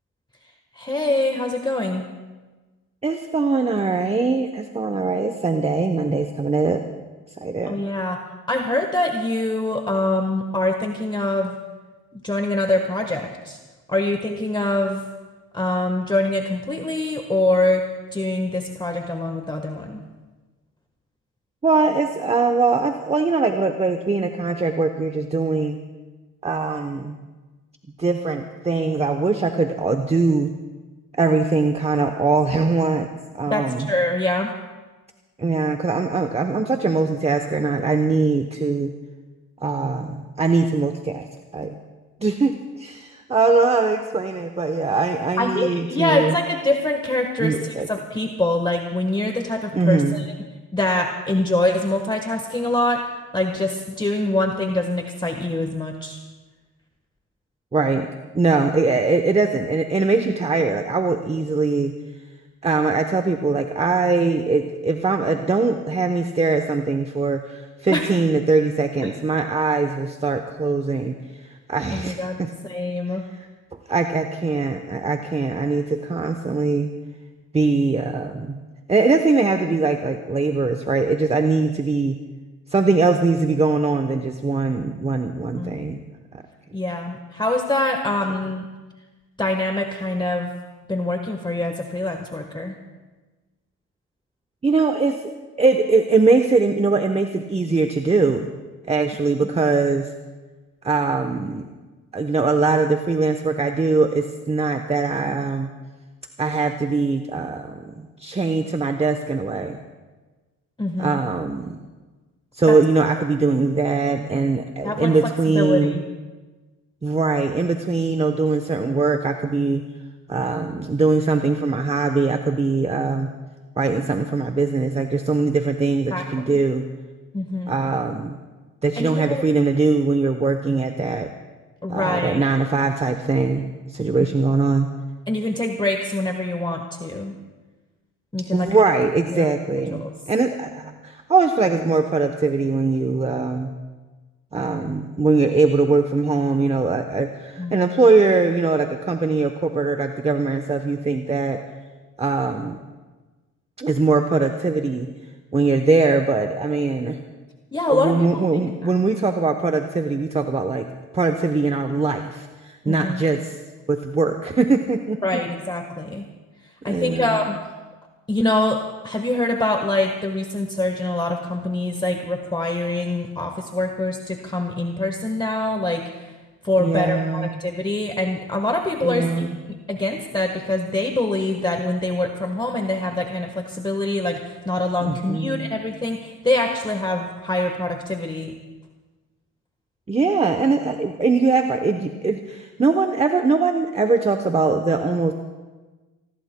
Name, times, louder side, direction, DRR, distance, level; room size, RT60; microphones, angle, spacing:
voice 1, 0.8-2.1 7.6-8.2 8.5-11.5 12.1-13.6 13.9-15.0 15.5-17.9 18.1-20.0 33.5-34.5 45.4-50.3 50.7-53.0 53.3-56.2 67.9-68.1 69.0-69.1 71.9-72.4 72.6-73.2 85.6-85.7 86.7-88.6 89.4-90.5 90.9-92.8 110.8-111.2 112.7-112.8 114.8-116.0 126.1-126.5 127.3-127.8 129.0-129.4 131.8-132.4 135.3-137.3 138.3-138.8 139.3-139.5 139.9-140.1 147.6-147.8 157.7-158.9 162.9-163.2 165.2-166.3 166.8-167.6 168.3-176.3 176.6-179.5 179.9-188.5, left 2 dB, 10° left, 4 dB, 1.3 m, -24 dB
voice 2, 3.0-6.9 7.4-7.8 21.6-25.8 26.4-27.2 28.0-30.5 31.2-33.1 33.3-33.9 35.4-38.9 39.6-41.3 41.5-41.8 42.2-46.4 47.4-47.9 49.7-50.3 57.7-58.1 58.3-62.0 62.6-72.5 73.3-73.4 73.9-77.0 77.5-78.6 78.9-82.2 82.7-86.0 94.6-95.2 95.6-98.5 98.9-100.1 100.8-101.7 102.1-105.7 106.4-109.8 111.0-111.8 112.5-115.9 117.0-119.8 120.3-123.3 123.8-126.9 127.7-128.4 128.8-131.3 131.9-134.9 138.5-143.7 144.5-151.6 152.2-152.8 153.8-155.1 155.5-157.2 157.9-160.8 161.1-163.5 163.9-165.2 166.9-167.5 176.8-177.6 179.0-179.6 185.0-185.7 190.1-195.3, right 3 dB, 15° right, 7 dB, 0.9 m, -21 dB
25.0 x 20.0 x 2.2 m, 1.3 s
supercardioid pair, 75°, 36 cm